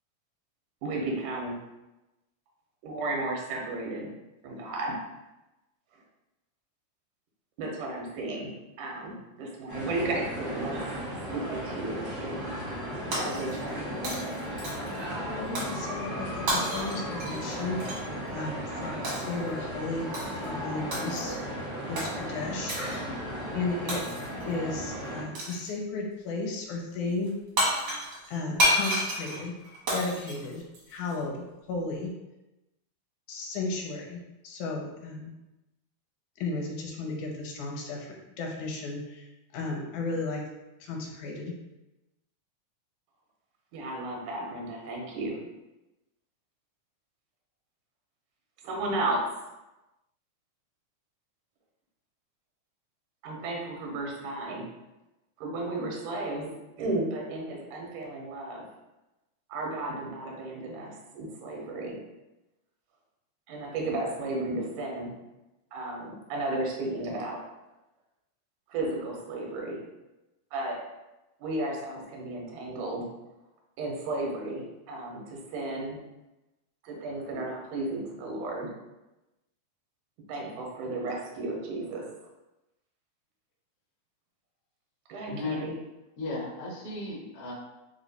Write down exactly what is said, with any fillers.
we become more and more separated from God. That's what I'm seeing um, this morning. What do you guys think? What's speaking to you? And it is uh, a sacred place or thing, uh, consecrated, dedicated, hallowed, holy, sanctuary. So, um, anyways, I just wanted to give the strong def- definition. Um, I really like consecrated. Yeah, I love that, Brenda. Thank you. Someone else. I'm thankful for verse nine. For when we were slaves, but in his unfailing love, our God did not abandon us in slavery. And I think about slavery to sin. Um, I know they're speaking about physical slavery, but we ourselves can be entangled in slavery um, to sin, to things that are not pleasing to the Lord. I'm thankful for the rescue of Jesus. Go ahead, Candy. Yeah, I see uh,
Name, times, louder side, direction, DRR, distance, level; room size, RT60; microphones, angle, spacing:
voice 1, 0.8-1.6 2.8-4.1 4.4-5.0 7.6-8.5 8.8-10.8 11.3-12.5 13.2-14.2 43.7-45.4 48.6-49.5 53.2-54.7 55.4-56.5 56.8-58.7 59.5-62.0 63.5-65.2 65.7-67.4 68.7-69.8 70.5-70.8 71.4-73.1 73.8-76.0 76.8-78.7 80.3-82.1 85.1-85.7, right 2 dB, 85° right, 0 dB, 2.2 m, -34 dB
sound 1, 9.7-25.2, equal, 40° right, 0.6 m, -35 dB
Shatter, 13.1-13.8 14.0-15.0 15.6-15.8 16.5-18.1 19.0-19.4 20.1-20.5 20.9-21.4 22.0-22.1 22.7-23.0 23.9-24.4 25.3-25.7 27.3-27.4 27.6-31.1, equal, 70° right, 1.0 m, -30 dB
voice 2, 13.9-14.2 15.3-17.8 18.3-20.1 20.4-22.8 23.5-24.0 24.4-27.3 28.3-29.5 29.9-32.1 33.3-35.3 36.4-39.3 39.5-40.4 40.8-41.5, left 3 dB, 80° left, 0 dB, 1.9 m, -34 dB
voice 3, 85.3-85.6 86.2-87.5, left 3 dB, 65° left, -4 dB, 1.6 m, -35 dB
4.8 x 2.0 x 3.9 m, 1.0 s
omnidirectional pair, 3.5 m